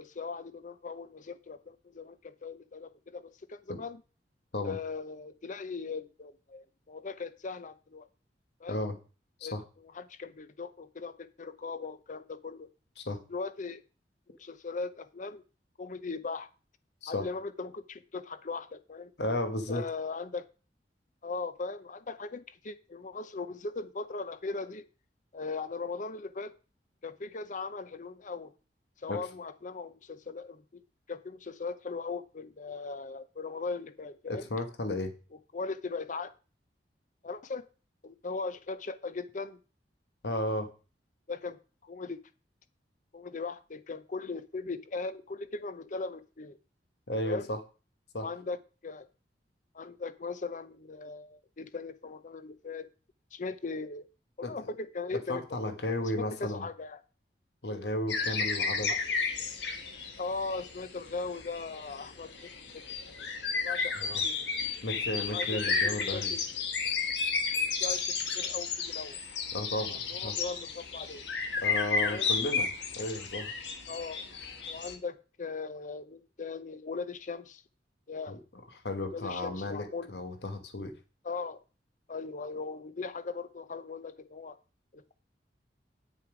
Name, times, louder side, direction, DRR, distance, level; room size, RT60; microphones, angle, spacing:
voice 1, 0.0-4.0 4.6-8.1 8.6-8.8 9.4-9.5 9.9-12.7 13.3-13.8 14.4-15.4 15.8-16.5 17.1-19.1 19.7-20.5 21.2-24.9 25.3-26.5 27.0-28.5 29.0-30.8 31.1-34.5 35.5-36.3 37.2-37.6 38.0-39.6 41.3-42.2 43.1-46.6 47.2-47.5 48.2-48.6 48.8-49.1 49.7-52.9 53.3-54.1 54.4-55.7 56.2-57.0 58.9-59.0 60.2-62.8 63.2-63.3 63.5-64.3 65.3-66.4 67.6-69.2 70.1-71.2 72.0-72.3 73.9-74.2 74.7-77.6 78.1-78.4 79.1-80.1 81.2-81.6 82.1-84.6 84.9-85.1, left 4 dB, 45° left, 13 dB, 0.6 m, -39 dB
voice 2, 8.7-9.0 9.4-9.6 13.0-13.2 17.0-17.3 19.2-19.8 29.1-29.3 34.3-35.2 40.2-40.7 47.1-47.6 48.1-48.3 54.4-54.7 55.3-56.6 57.6-58.9 63.9-64.2 64.8-66.3 69.5-70.4 71.6-73.5 78.3-78.4 78.8-81.0, left 1 dB, 70° left, 8 dB, 1.1 m, -34 dB
sound 1, 58.1-75.0, left 5 dB, 85° left, 1.4 m, -33 dB
9.7 x 6.5 x 4.9 m, 0.35 s
head